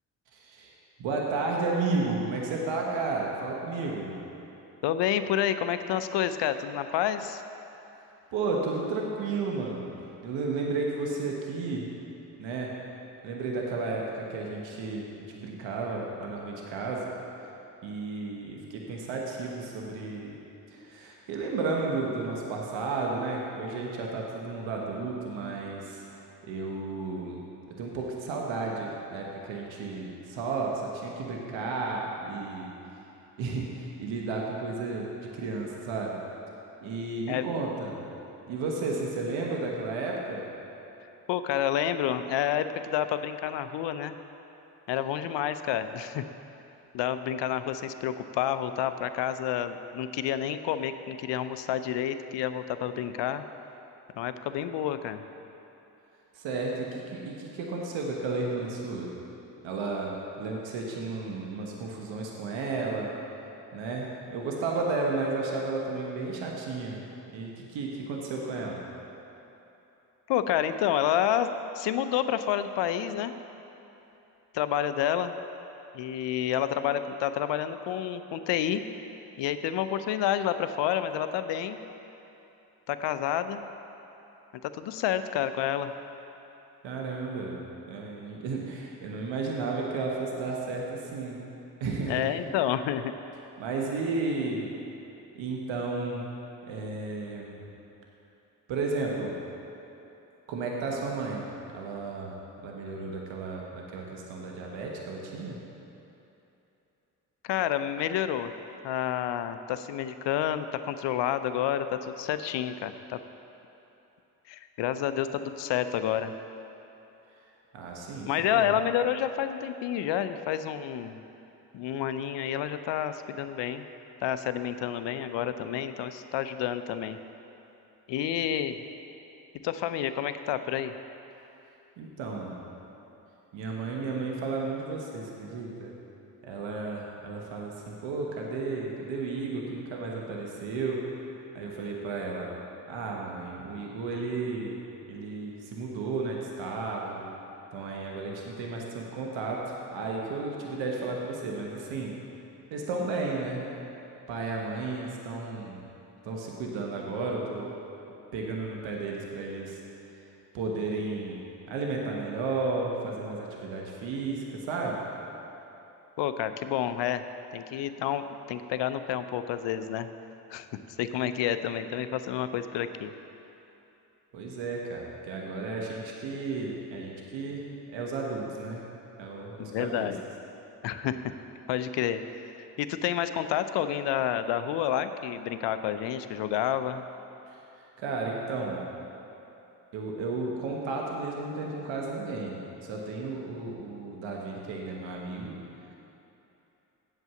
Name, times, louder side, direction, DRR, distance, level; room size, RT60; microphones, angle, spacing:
voice 1, 0.3-0.7 1.0-4.1 8.3-9.9 10.2-11.9 12.4-12.7 13.2-17.2 17.8-20.4 20.7-27.4 27.8-32.7 33.4-36.2 36.8-38.0 38.5-40.4 56.3-59.1 59.6-60.1 60.4-63.1 63.7-67.0 67.3-68.8 86.8-87.6 87.9-91.4 91.8-92.2 93.6-94.7 95.3-96.3 96.7-97.6 98.7-99.4 100.5-101.5 101.7-102.4 102.6-105.6 117.7-118.7 132.0-132.6 133.5-135.9 136.4-141.3 141.5-142.5 142.9-144.8 145.1-147.2 147.7-152.2 152.7-153.6 154.3-155.8 156.2-157.7 158.3-159.8 160.5-161.4 161.7-165.1 174.3-177.6 177.9-178.8 179.2-180.1 187.5-187.6 188.0-188.8 189.9-195.5, right 3 dB, 80° right, -1 dB, 1.2 m, -33 dB
voice 2, 4.8-7.4 37.3-37.4 41.3-44.1 44.9-46.2 46.9-53.4 54.2-55.2 70.3-71.5 71.7-73.3 74.5-75.3 75.9-78.9 79.4-81.8 82.9-83.6 84.8-85.9 92.1-93.1 107.4-108.5 108.8-113.2 114.5-116.3 118.3-121.2 121.7-123.8 124.2-127.2 128.1-128.8 129.6-130.9 166.2-167.2 167.5-170.1 170.5-170.7 171.0-173.1 179.6-180.2 180.8-181.2 181.7-187.1, left 10 dB, 70° left, 11 dB, 0.6 m, -29 dB
8.0 x 7.6 x 7.1 m, 2.9 s
hypercardioid pair, 45°, 44 cm